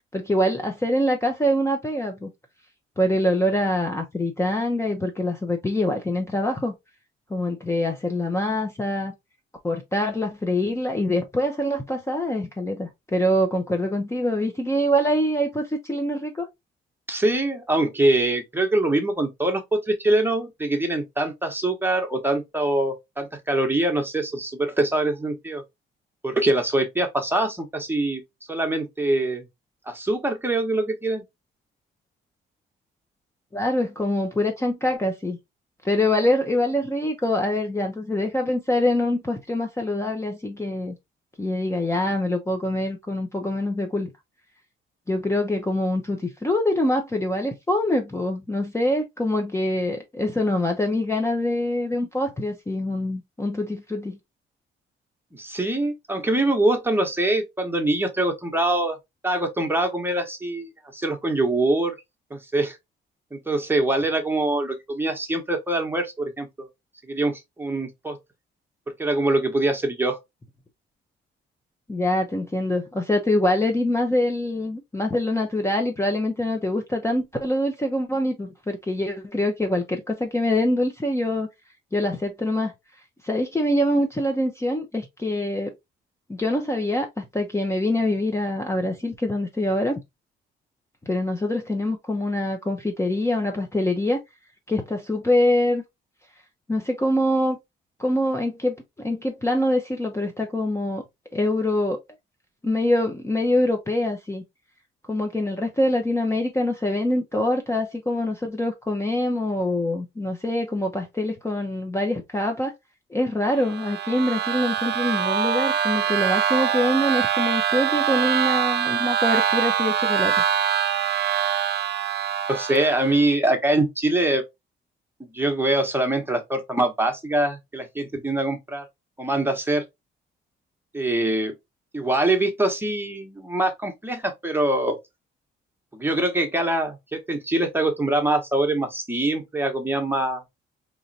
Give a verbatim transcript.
Porque igual hacer en la casa es una pega, po, por el olor a, a fritanga y porque la sopaipilla igual tienen trabajo, como entre hacer la masa, cortarla, freírla y después hacer las pasadas de escaleta. Pero concuerdo contigo, ¿viste que igual hay, hay postres chilenos ricos? Sí, aunque creo que es lo mismo con todos los postres chilenos, de que tienen tanta azúcar o tanto, tantas calorías, no sé, son súper pesados en ese sentido. Porque las sopaipillas pasadas son casi solamente azúcar, creo que es lo que tienen. Claro, es como pura chancaca, sí. Pero igual es, igual es rico. A ver, ya, entonces deja pensar en un postre más saludable, así que, que yo diga, ya, me lo puedo comer con un poco menos de culpa. Yo creo que como un tutti frutti nomás, pero igual es fome, pues. No sé, como que eso no mata mis ganas de, de un postre, así, un, un tutti frutti. Sí, aunque a mí me gustan, no sé, cuando niño estoy acostumbrado, estaba acostumbrado a comer así, hacerlos con yogur, no sé. Entonces igual era como lo que comía siempre después de almuerzo, por ejemplo, si quería un, un postre, porque era como lo que podía hacer yo. Ya te entiendo. O sea, tú igual eres más del, más de lo natural y probablemente no te gusta tanto lo dulce como a mí, pues, porque yo creo que cualquier cosa que me den dulce, yo, yo la acepto nomás. ¿Sabéis que me llama mucho la atención? Es que yo no sabía hasta que me vine a vivir a, a Brasil, que es donde estoy ahora, pero nosotros tenemos como una confitería, una pastelería que está súper, no sé cómo, cómo, en qué, en qué plano decirlo, pero está como euro, medio, medio europea, así. Como que en el resto de Latinoamérica no se venden tortas así como nosotros comemos, o no sé, como pasteles con varias capas. Es raro, aquí en Brasil no encuentro en ningún lugar, como que lo máximo que venden es como un queque con una, una cobertura así de chocolate. No sé, a mí acá en Chile yo veo solamente las tortas más básicas que la gente tiende a comprar o manda a hacer. Eh, igual he visto así más complejas, pero porque yo creo que acá la gente en Chile está acostumbrada más a sabores más simples, a comidas más,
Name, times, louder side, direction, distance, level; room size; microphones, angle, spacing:
voice 1, 0.1-2.3 3.0-6.7 7.3-9.1 9.6-16.5 33.5-35.4 35.8-40.9 41.4-44.1 45.1-54.2 71.9-81.5 81.9-82.7 83.2-85.7 86.3-90.0 91.1-94.2 94.7-95.8 96.7-97.6 98.0-101.0 101.3-102.0 102.6-104.4 105.1-112.7 113.1-120.3, left 1 dB, 15° left, 0.8 m, -24 dB
voice 2, 17.1-25.6 26.2-28.2 28.5-29.4 29.9-31.2 55.3-59.0 59.2-61.9 62.3-62.8 63.3-66.7 67.1-68.2 69.0-70.2 122.5-124.4 125.3-128.9 129.2-129.8 130.9-131.5 131.9-135.0 135.9-140.4, right 2 dB, 10° right, 1.1 m, -24 dB
sound 1, 113.6-123.2, right 9 dB, 55° right, 0.5 m, -24 dB
3.8 x 3.1 x 2.7 m
cardioid pair, 90°, 20 cm